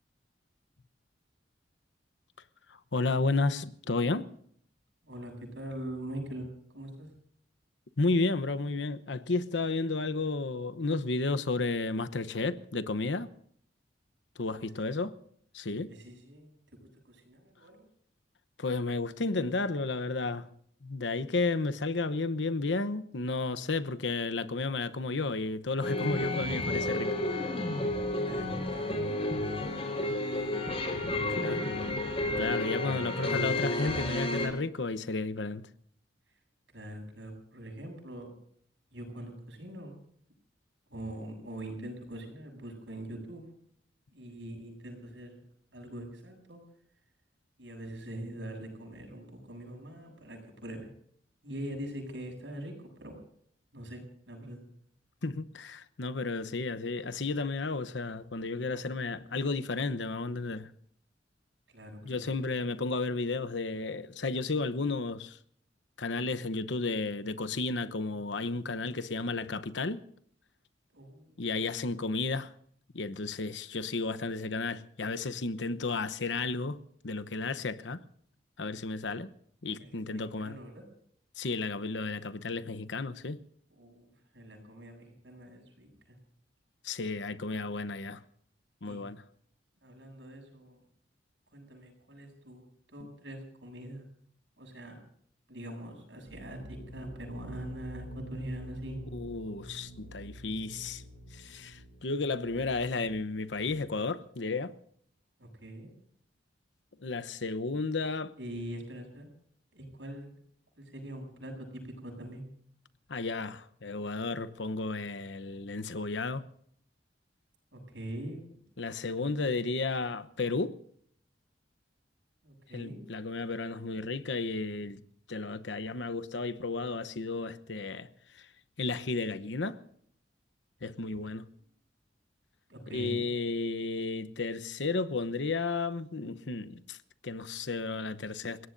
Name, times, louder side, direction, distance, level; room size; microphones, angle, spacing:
voice 1, 2.7-4.2 8.0-13.3 14.4-15.1 15.5-15.9 18.6-20.5 20.8-27.6 31.4-31.7 32.4-35.6 55.2-60.7 62.0-65.4 66.0-70.0 71.4-72.5 72.9-76.8 77.0-78.0 78.6-79.3 79.6-80.5 81.4-83.4 86.8-88.2 88.8-89.2 99.1-101.0 101.3-104.7 107.0-108.3 113.1-116.5 118.8-120.8 122.7-125.0 125.3-128.1 128.3-128.5 128.8-129.8 130.8-131.5 132.9-137.0 137.2-138.7, left 3 dB, 85° left, 1.0 m, -33 dB
voice 2, 5.0-7.1 14.5-15.0 15.9-16.8 17.0-17.9 28.2-30.5 31.1-32.0 32.9-33.0 36.3-36.4 36.7-38.3 38.9-40.0 40.9-43.4 44.1-45.4 45.7-46.6 47.6-50.9 51.4-53.2 53.7-54.6 61.7-62.3 70.9-71.5 79.8-80.8 83.8-86.2 88.8-89.0 89.8-90.8 91.5-94.0 94.6-95.0 95.5-99.0 105.4-105.9 108.4-109.3 109.7-110.4 110.7-112.5 117.7-118.4 119.2-119.5 122.4-123.0 132.7-133.2, right 1 dB, 80° right, 7.8 m, -43 dB
sound 1, 25.8-34.5, left 1 dB, 35° left, 4.7 m, -31 dB
sound 2, 96.3-103.9, right 1 dB, 55° left, 4.6 m, -47 dB
29.5 x 17.5 x 2.7 m
head